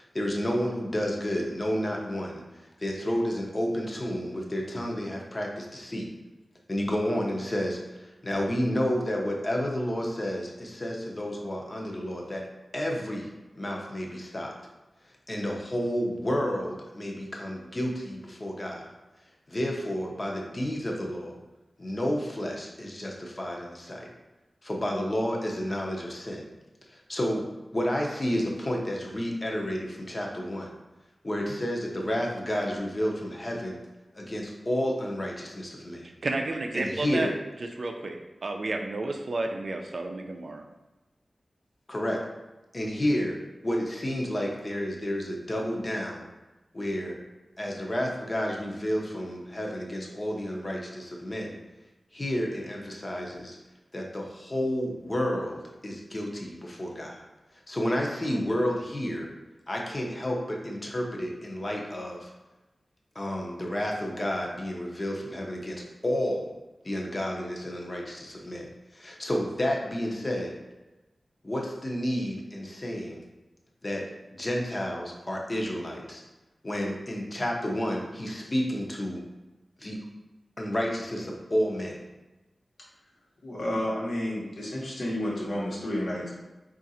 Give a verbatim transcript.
There is no one who does good, no, not one. Their throat is an open tomb. With their tongue they have practiced deceit. Then you go on and it says, now we know that whatever the law says, it says to those who are under the law, that every mouth may be stopped, and the whole world may become guilty before God. Therefore, by the deeds of the law, no flesh is justified in the sight, for by the law is the knowledge of sin. So what I see is a point that's reiterated from chapter one, where it says that the wrath of God is revealed from heaven against all unrighteousness of men. Can I give an example here, of that? Just real quick. Uh, we have Noah's flood and we have Sodom and Gomorrah. Correct. And here, what it seems like there is there is a double down, where as the wrath of God is revealed from heaven against all the unrighteousness of men, here it emphasizes that the whole world is guilty before God. So when I see world here, I can't help but interpret it in light of um, the wrath of God being revealed from heaven against all the ungodliness and unrighteousness of men. So that being said, what's the need in saying that Gentiles are Israelites when in chapter one, he's speaking to the unrighteousness of all men? Well, I mean, it's interesting you went to Romans three, and I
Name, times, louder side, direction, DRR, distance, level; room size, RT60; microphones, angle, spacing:
voice 1, 0.0-2.4 2.8-6.1 6.7-12.4 12.7-13.3 13.6-14.5 15.3-18.9 19.5-21.4 21.8-24.1 24.6-26.5 26.9-30.7 31.2-33.8 34.1-36.1 36.7-37.3 41.9-42.2 42.7-46.2 46.7-47.2 47.6-51.5 52.1-53.6 53.9-57.2 57.7-59.3 59.7-62.3 63.1-66.5 66.8-70.6 71.4-73.2 73.8-74.0 74.3-76.2 76.6-79.2 79.8-80.0 80.6-82.0, equal, 30° left, -1 dB, 0.7 m, -31 dB
voice 2, 36.2-37.3 37.6-40.6, right 2 dB, 60° right, 3 dB, 0.4 m, -31 dB
voice 3, 83.4-86.3, left 1 dB, 75° left, -4 dB, 1.1 m, -31 dB
3.8 x 2.5 x 4.1 m, 1.1 s
wide cardioid pair, 90°, 0 cm